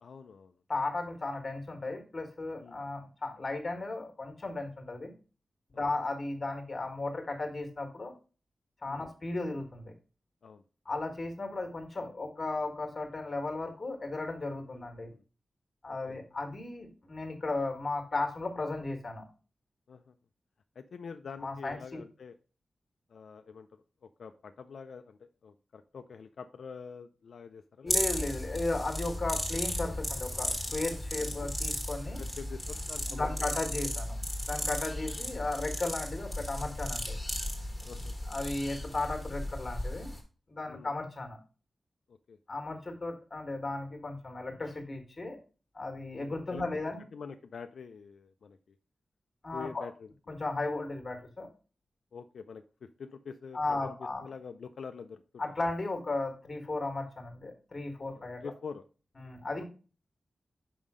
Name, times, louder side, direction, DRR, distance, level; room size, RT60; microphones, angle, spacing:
voice 1, 0.0-0.5 2.6-2.8 5.7-5.9 8.9-9.1 10.4-10.6 14.7-15.2 15.9-16.2 19.9-20.1 20.8-22.4 23.1-27.9 31.2-31.3 32.2-33.3 37.9-38.1 40.7-40.9 42.1-42.4 46.2-46.6 47.1-48.8 49.5-50.4 52.1-53.9 54.2-55.5 58.0-58.8, left 5 dB, 80° left, 7 dB, 0.4 m, -46 dB
voice 2, 0.7-5.1 5.7-8.1 8.8-9.9 10.8-15.1 15.8-19.2 21.4-22.0 27.8-32.2 33.1-34.2 34.5-37.2 38.3-40.1 40.5-41.4 42.5-45.4 45.7-47.0 49.4-49.9 50.3-51.5 53.5-54.2 55.4-58.5 59.2-59.6, left 2 dB, 30° left, 4 dB, 1.5 m, -35 dB
sound 1, 27.9-40.2, left 1 dB, ahead, 1.5 m, -35 dB
5.5 x 5.1 x 4.9 m, 0.36 s
wide cardioid pair, 145°, 0 cm